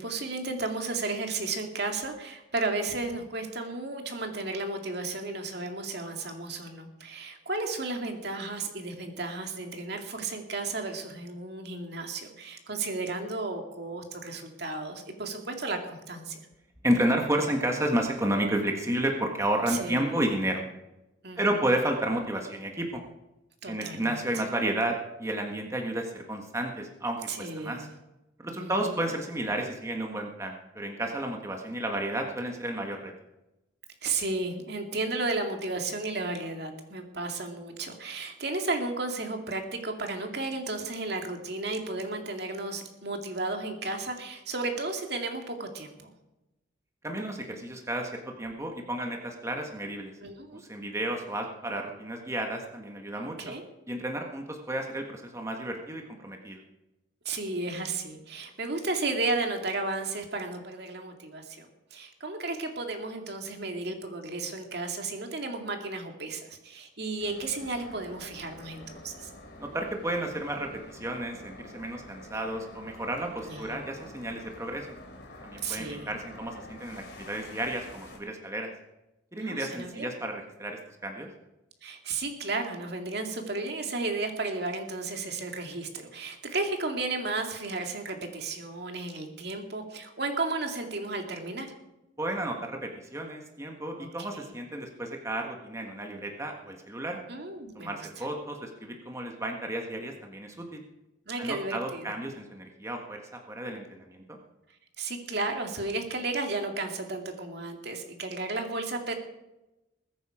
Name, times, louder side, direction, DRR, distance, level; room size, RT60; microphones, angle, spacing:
voice 1, 0.0-16.4 19.7-20.2 21.2-21.4 23.6-24.2 27.3-27.9 28.5-29.0 34.0-46.1 50.2-50.6 53.1-53.6 57.2-69.3 73.2-73.7 75.6-76.1 79.4-80.1 81.8-91.7 94.0-94.4 97.3-98.3 101.3-102.2 105.0-109.1, right 3 dB, 60° right, 3 dB, 2.3 m, -33 dB
voice 2, 16.8-20.6 21.4-23.0 23.7-27.9 28.4-33.1 47.0-50.1 50.5-53.5 53.9-56.6 69.6-74.9 75.4-78.7 79.3-81.3 92.2-97.2 97.7-100.8 101.4-103.2 103.5-104.2, right 1 dB, 15° right, 2 dB, 1.6 m, -32 dB
sound 1, 67.2-78.2, left 1 dB, 60° left, 3.4 m, -48 dB
21.0 x 9.4 x 5.0 m, 0.94 s
head